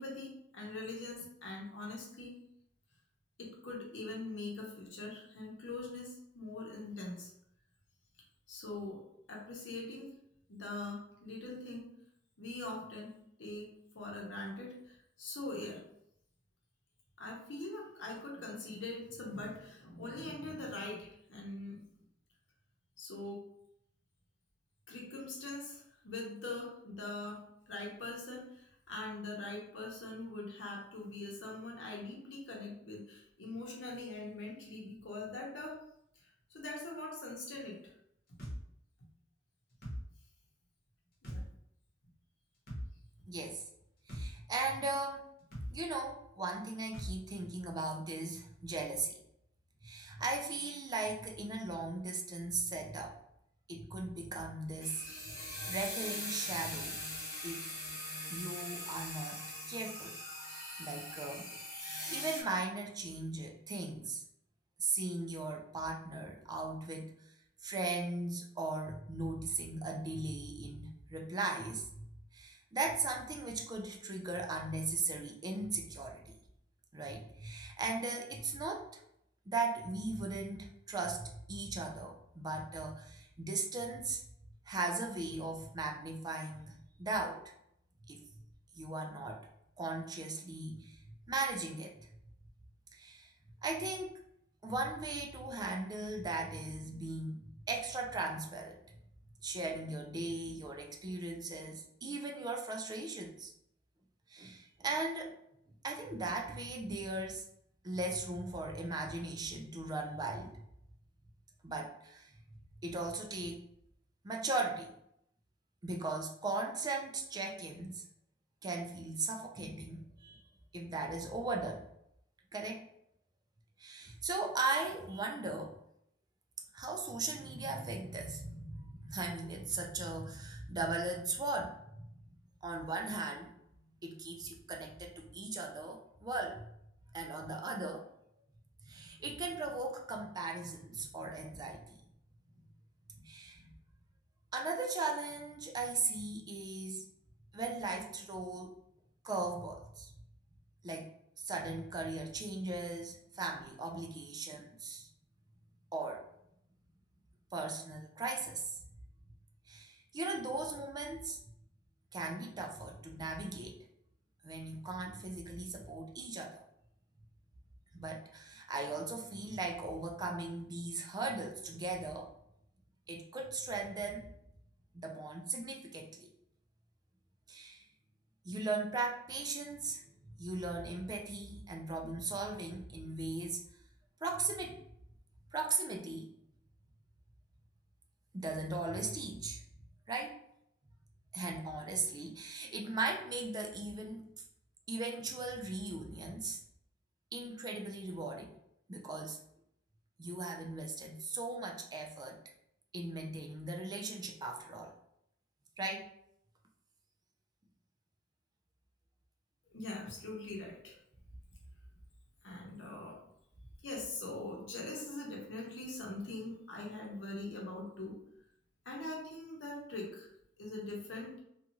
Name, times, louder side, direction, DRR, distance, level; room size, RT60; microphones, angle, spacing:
voice 1, 0.0-2.3 3.4-7.3 8.5-9.0 9.3-10.1 10.5-11.9 12.4-13.7 13.9-15.8 17.2-21.8 23.0-23.4 24.9-35.8 36.5-37.9 41.2-41.4 209.7-211.0 212.4-213.2 213.8-218.2 218.8-220.3 220.6-221.4, left 2 dB, 80° left, -1 dB, 0.8 m, -43 dB
sound 1, 38.4-38.6 39.8-40.0 41.2-41.4 42.7-42.9 44.1-44.3 45.5-45.7 46.9-47.1, equal, 55° left, 0.9 m, -40 dB
voice 2, 43.3-43.6 44.1-45.2 45.7-49.2 49.8-53.2 53.7-55.0 55.4-57.0 57.4-57.7 58.3-59.4 59.7-60.2 60.8-61.5 61.8-64.2 64.8-67.1 67.6-72.0 72.3-76.4 76.9-79.0 79.5-84.2 84.7-87.4 88.1-88.2 88.7-89.4 89.8-91.9 92.9-93.3 93.6-94.1 94.6-97.4 97.7-98.8 99.4-103.5 104.3-105.3 105.8-107.4 107.8-110.6 111.6-112.4 112.8-113.6 114.2-114.9 115.8-118.0 118.6-120.4 120.7-121.9 122.5-122.8 123.8-125.7 126.7-132.2 132.6-133.5 134.0-136.7 137.1-138.1 138.8-142.0 143.2-143.7 144.5-147.0 147.5-148.7 149.2-150.1 150.8-155.1 155.9-156.3 157.5-158.8 159.7-161.4 162.1-163.8 164.4-166.6 167.9-172.3 173.1-174.3 174.9-176.3 177.5-177.8 178.4-180.0 180.3-183.6 184.2-184.8 185.5-186.2 188.3-189.6 190.1-190.3 191.3-194.2 194.9-196.6 197.3-198.5 198.9-199.4 200.2-202.4 202.9-204.9 205.8-206.1, right 3 dB, 20° right, 2 dB, 0.3 m, -38 dB
sound 2, 54.8-62.4, left 1 dB, 20° left, 0.8 m, -42 dB
2.6 x 2.3 x 2.8 m, 0.74 s
head